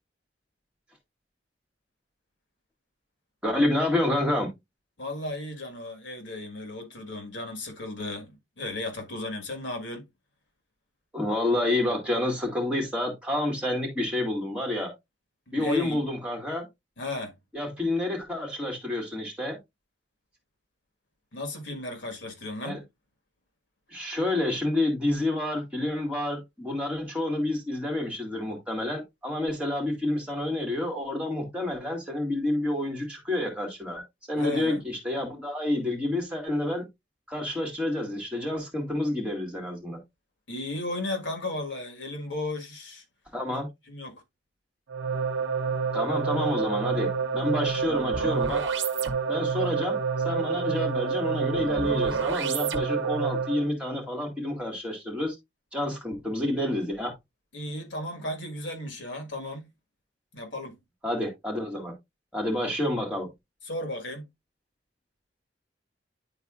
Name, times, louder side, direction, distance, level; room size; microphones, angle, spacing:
voice 1, 3.4-4.5 11.1-14.9 15.5-16.7 17.5-19.6 22.6-22.8 23.9-34.0 34.3-36.9 37.3-40.0 43.3-43.7 45.9-48.6 49.3-50.0 50.2-55.4 55.7-57.1 61.0-61.9 62.3-63.3, left 1 dB, 5° right, 2.1 m, -29 dB
voice 2, 5.0-10.1 15.5-16.0 17.0-17.3 21.3-22.9 34.4-34.8 40.5-43.0 43.5-43.6 43.9-44.2 49.6-49.7 57.5-59.7 60.3-60.8 63.6-64.3, left 2 dB, 80° left, 1.7 m, -35 dB
sound 1, 44.9-53.7, right 5 dB, 75° right, 0.8 m, -28 dB
10.5 x 4.0 x 2.4 m
head